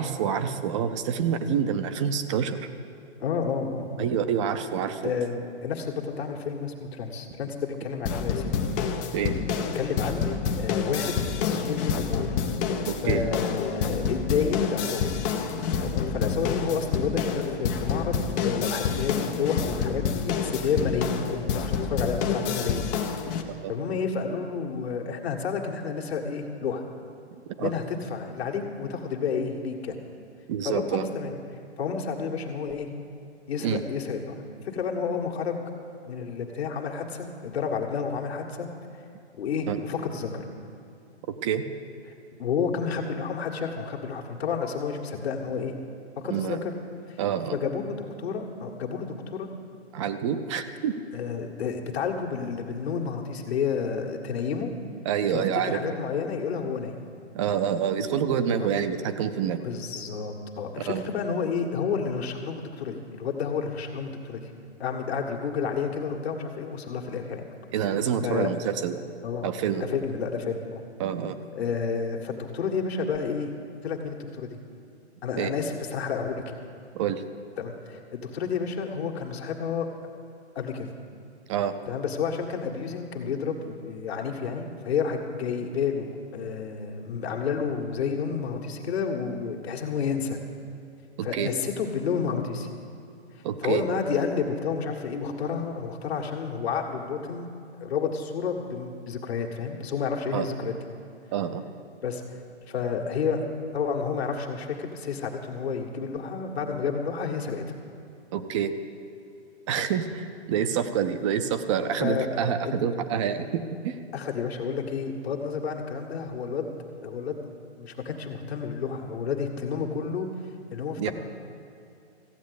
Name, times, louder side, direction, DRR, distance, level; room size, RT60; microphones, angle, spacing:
voice 1, 0.0-2.7 4.0-5.1 9.1-9.3 12.9-13.2 23.6-23.7 27.6-27.7 30.5-31.1 33.6-33.8 39.7-39.8 41.4-41.6 46.3-46.6 47.2-47.6 49.9-50.9 55.1-55.8 57.3-59.6 60.9-61.0 67.7-69.0 69.4-69.9 71.0-71.4 75.4-75.5 76.9-77.2 81.5-81.7 91.2-91.5 93.4-93.8 100.3-100.5 101.3-101.6 108.3-108.7 109.7-114.0 121.0-121.1, right 8 dB, 25° right, 10 dB, 0.7 m, -27 dB
voice 2, 3.2-4.1 5.0-8.6 9.7-10.3 10.6-12.4 13.0-15.1 15.8-18.1 18.4-23.0 23.3-23.4 23.7-26.8 27.6-30.0 30.6-31.3 31.8-32.9 33.5-35.6 36.1-38.7 39.4-40.5 42.1-42.2 42.4-45.7 46.2-46.7 47.1-47.2 47.5-49.5 51.1-54.7 55.3-57.0 58.5-58.7 59.6-64.5 64.8-67.4 68.2-68.5 69.2-69.5 69.9-70.8 71.5-73.5 73.8-74.6 75.2-76.6 77.6-79.9 80.6-80.9 81.9-90.4 91.2-92.7 93.6-97.5 97.8-100.7 102.0-102.2 102.7-103.5 103.7-107.6 109.8-109.9 112.0-112.8 114.1-116.6 117.0-117.5 117.8-120.3 120.7-121.1, left 6 dB, 65° left, 2 dB, 1.9 m, -30 dB
sound 1, 8.1-23.4, left 6 dB, 20° left, 0.6 m, -28 dB
15.0 x 8.3 x 8.2 m, 2.7 s
hypercardioid pair, 140°, 34 cm